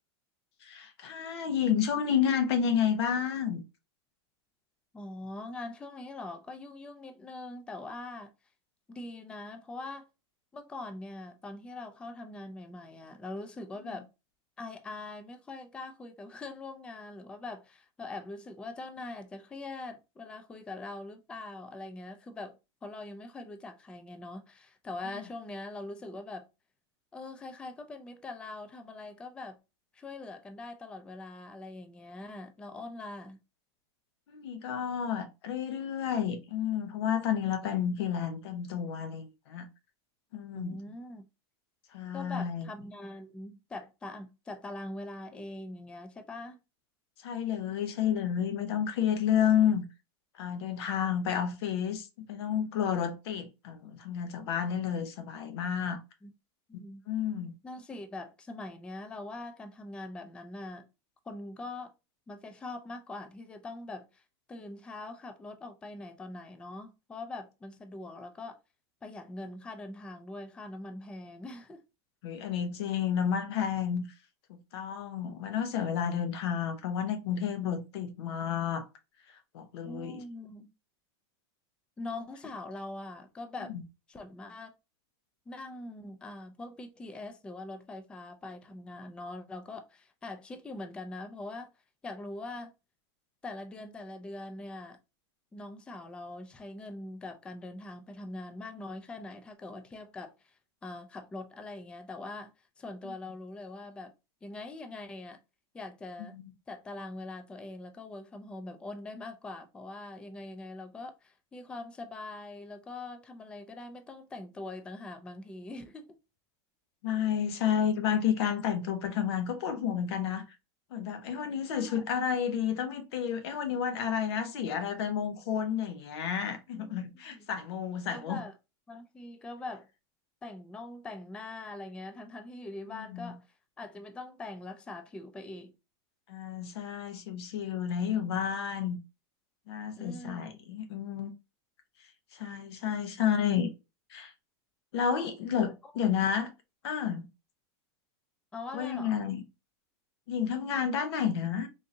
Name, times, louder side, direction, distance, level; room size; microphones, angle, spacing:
voice 1, 0.6-3.6 34.3-39.7 40.3-40.8 41.9-42.7 47.2-49.8 50.4-56.0 57.1-57.5 72.2-74.0 74.5-78.9 79.5-80.2 83.7-83.8 106.3-106.4 117.0-120.4 120.9-128.4 132.9-133.4 136.3-139.0 139.7-141.3 142.3-143.7 144.1-144.3 144.9-146.5 146.8-147.3 148.7-149.4 150.3-151.7, left 8 dB, 75° left, 0.8 m, -31 dB
voice 2, 4.9-8.3 8.9-10.1 10.5-14.1 14.6-26.5 27.1-29.6 29.9-33.4 40.5-41.2 42.1-46.6 56.2-56.3 56.7-57.0 57.6-60.9 61.3-61.9 62.3-64.2 64.5-68.6 69.0-71.8 79.8-80.7 82.0-83.7 84.1-84.7 85.5-91.7 92.0-92.7 93.4-95.0 95.5-100.5 100.8-102.5 102.8-104.1 104.4-105.4 105.7-106.4 106.7-116.2 121.7-122.0 126.8-127.0 127.3-127.5 128.1-128.5 128.9-129.9 130.4-133.4 133.8-135.7 140.0-140.5 148.5-149.2, left 2 dB, 5° left, 0.3 m, -42 dB
3.7 x 2.5 x 2.6 m
supercardioid pair, 150°, 14 cm